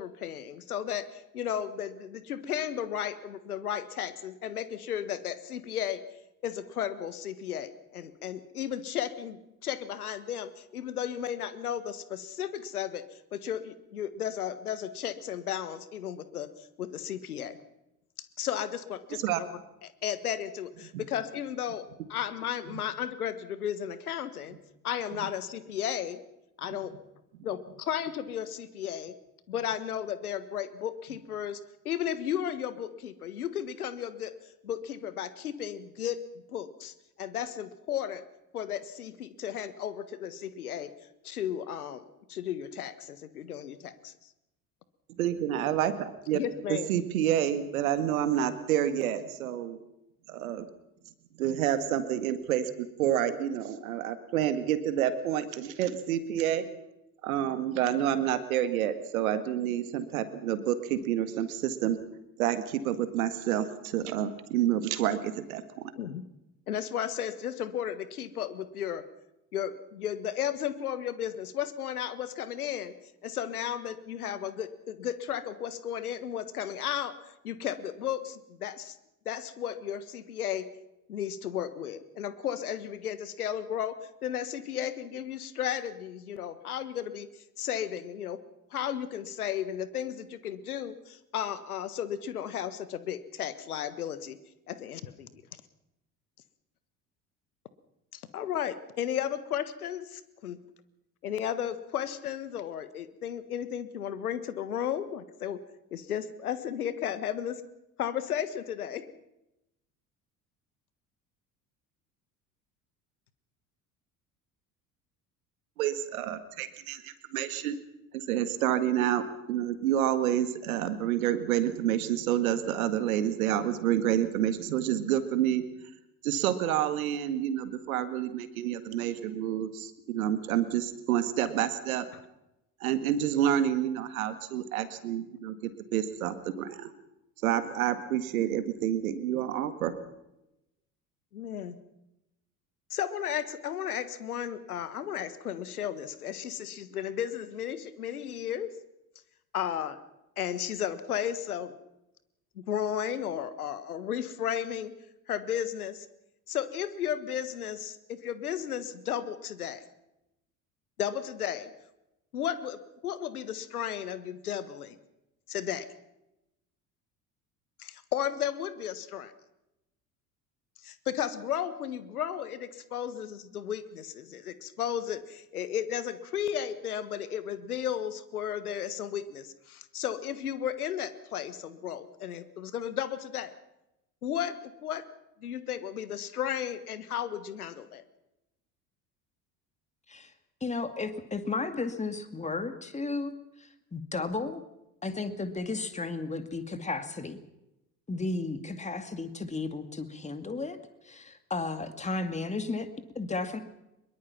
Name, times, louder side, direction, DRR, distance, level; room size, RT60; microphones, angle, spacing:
voice 1, 0.0-6.0 6.4-13.0 13.3-16.5 16.8-17.6 18.4-19.5 19.8-24.6 24.8-26.2 26.6-26.9 27.4-29.1 29.5-31.6 31.8-34.3 34.6-36.2 36.5-38.2 38.5-40.9 41.2-42.0 42.3-44.1 46.3-46.9 65.9-66.2 66.7-69.0 69.5-72.9 73.2-78.9 79.2-80.7 81.1-87.3 87.6-88.4 88.7-94.4 94.7-95.3 98.1-100.6 101.2-105.6 105.9-107.6 108.0-109.1 141.3-141.8 142.9-148.7 149.5-150.0 150.4-151.7 152.7-154.9 155.3-156.1 156.5-159.8 161.0-161.7 162.3-165.0 165.5-165.9 167.8-169.3 170.8-183.5 184.2-185.0 185.4-188.0, left 10 dB, 70° left, 14 dB, 1.6 m, -34 dB
voice 2, 45.2-46.4 46.7-49.8 50.3-50.7 51.4-56.6 57.2-62.0 62.4-65.9 115.8-117.8 118.3-125.6 126.2-132.1 132.8-136.9 137.4-139.9, right 11 dB, 65° right, 11 dB, 1.9 m, -29 dB
voice 3, 190.6-194.6 195.0-197.4 198.1-200.8 201.0-203.6, left 3 dB, 15° left, 10 dB, 2.3 m, -34 dB
24.0 x 22.0 x 6.0 m, 0.89 s
figure-of-eight pair, 65°, 45 cm